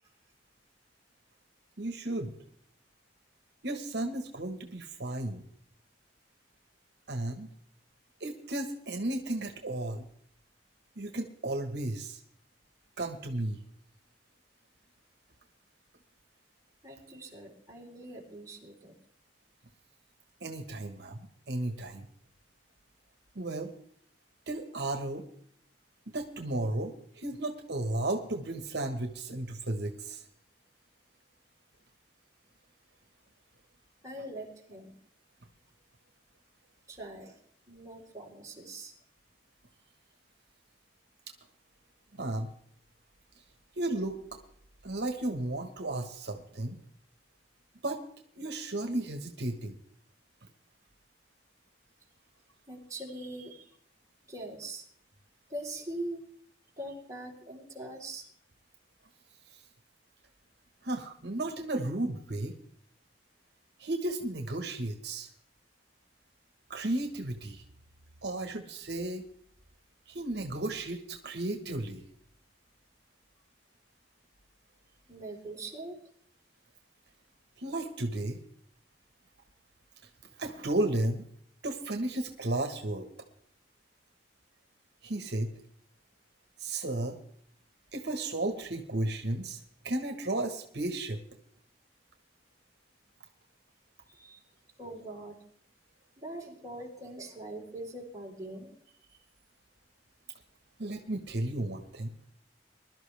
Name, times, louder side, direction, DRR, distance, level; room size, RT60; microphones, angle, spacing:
voice 1, 1.8-2.3 3.6-5.5 7.1-7.5 8.2-10.0 11.0-12.2 13.0-13.6 20.4-22.1 23.3-23.7 24.5-25.3 26.1-30.2 42.1-42.5 43.8-44.4 44.8-46.8 47.8-48.0 48.3-49.8 59.5-59.6 60.8-62.6 63.8-65.3 66.7-67.6 68.2-69.2 70.1-72.0 77.6-78.4 80.4-81.3 81.6-83.1 85.0-85.5 86.6-87.2 87.9-91.2 100.8-102.1, right 2 dB, 70° right, 6 dB, 1.4 m, -34 dB
voice 2, 16.8-18.9 34.0-34.9 36.9-37.3 37.7-38.9 52.7-53.7 54.3-54.8 55.5-56.2 56.8-58.2 75.1-75.9 94.1-94.4 94.8-95.4 96.2-98.7, right 1 dB, 20° right, -3 dB, 4.0 m, -42 dB
21.5 x 12.5 x 3.4 m, 0.63 s
head